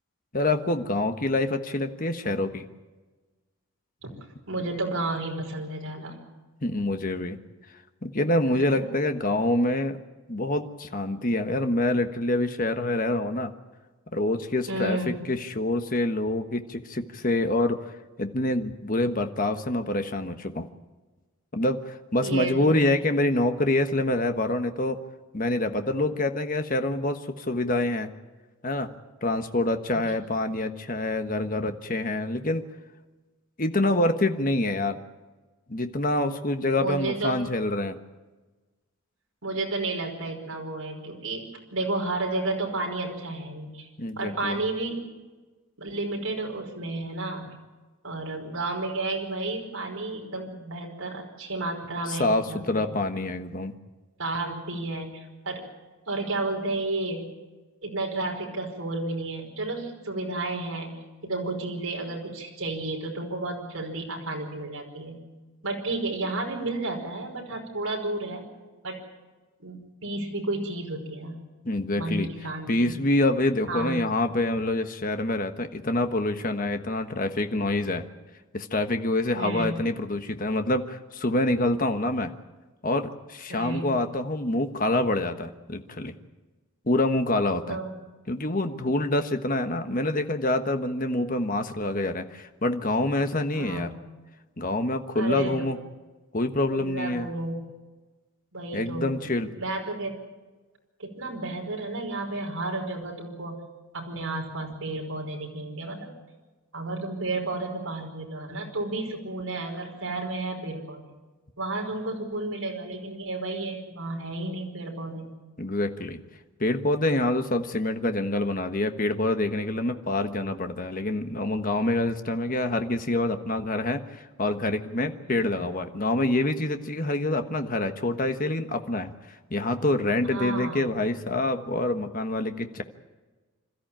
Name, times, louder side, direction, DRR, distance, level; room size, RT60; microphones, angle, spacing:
voice 1, 0.3-2.7 6.6-7.4 8.0-10.0 10.3-13.5 14.1-20.7 21.5-25.0 25.3-28.1 28.6-28.9 29.2-32.6 33.6-35.0 35.7-38.0 44.0-44.6 52.1-53.7 71.6-72.3 72.7-78.1 78.5-82.3 82.8-86.1 86.9-87.8 88.3-93.9 94.6-95.8 96.3-97.3 98.7-99.5 115.6-116.2 116.6-129.1 129.5-132.8, left 2 dB, 40° left, 7 dB, 1.3 m, -26 dB
voice 2, 4.5-6.2 8.7-8.8 14.7-15.1 22.2-22.9 29.9-30.1 36.8-37.4 39.4-43.9 44.2-45.0 45.8-47.5 48.0-52.9 54.2-55.6 56.1-57.3 57.8-61.0 61.2-65.2 65.6-68.4 68.8-69.0 69.6-71.4 71.9-73.0 73.7-74.1 79.4-79.8 83.5-83.9 87.7-87.9 93.5-93.9 95.1-95.7 96.7-97.6 98.5-99.1 99.5-100.2 101.0-103.6 103.9-106.1 106.7-111.0 111.6-115.3 125.2-125.7 130.3-130.9, right 2 dB, 65° right, 0 dB, 5.2 m, -32 dB
26.5 x 13.5 x 8.9 m, 1.3 s
head